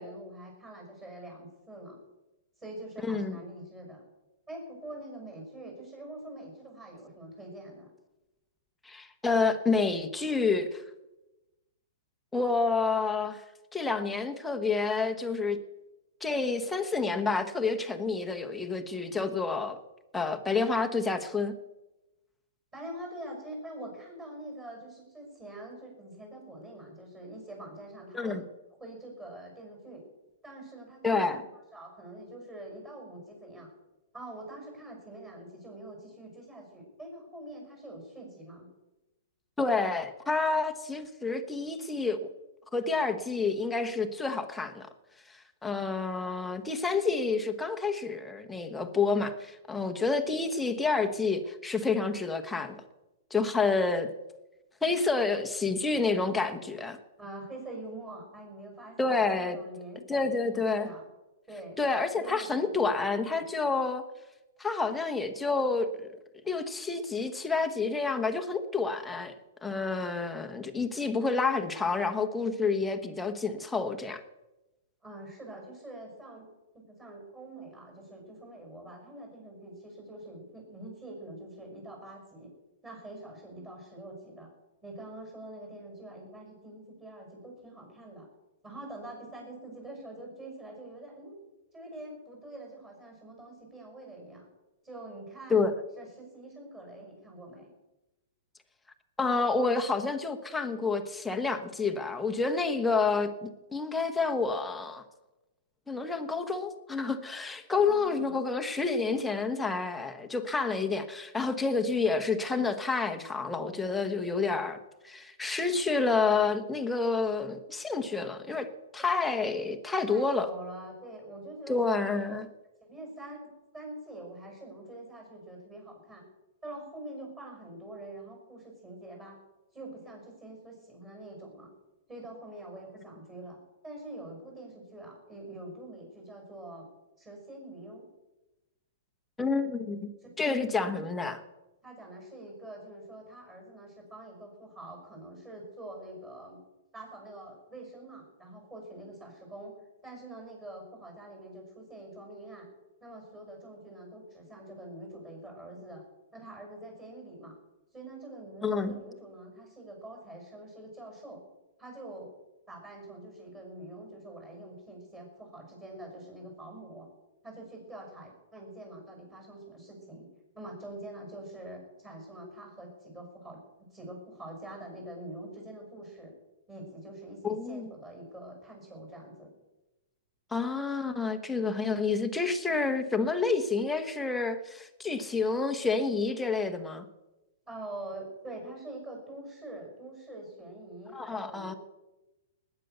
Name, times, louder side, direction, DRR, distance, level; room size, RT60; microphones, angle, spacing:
voice 1, 0.0-2.0 2.6-4.0 4.5-7.9 22.7-28.4 28.8-30.0 30.4-31.5 31.7-33.7 34.1-38.7 57.2-61.1 61.5-61.8 62.1-63.5 75.0-76.5 76.7-82.5 82.8-84.5 84.8-88.3 88.6-91.4 91.7-94.5 94.8-95.6 96.0-97.7 107.9-108.3 120.1-122.1 122.8-123.5 123.7-126.2 126.6-129.4 129.7-131.7 132.1-133.6 133.8-136.9 137.2-138.0 140.4-141.0 141.8-146.6 146.9-149.7 150.0-152.7 153.0-156.0 156.3-157.6 157.9-161.4 161.8-162.3 162.7-167.1 167.4-170.3 170.5-173.6 173.9-176.3 176.7-179.5 187.6-191.8, right 1 dB, 15° right, 0 dB, 6.0 m, -45 dB
voice 2, 3.0-3.4 8.8-10.8 12.3-13.4 13.7-15.6 16.2-19.8 20.1-21.5 28.1-28.4 31.0-31.4 39.6-42.2 42.7-44.9 45.3-52.8 53.3-54.1 54.8-57.0 59.0-59.6 60.1-60.9 61.8-64.0 64.6-66.1 66.4-69.3 69.6-74.2 95.5-95.7 99.2-105.0 105.9-114.8 115.0-118.7 118.9-120.5 121.7-122.5 139.4-140.0 140.4-141.4 158.6-158.9 177.4-177.9 180.5-187.0 191.1-191.7, left 4 dB, 5° left, 6 dB, 1.1 m, -29 dB
19.5 x 9.2 x 6.7 m, 1.0 s
hypercardioid pair, 160°, 0 cm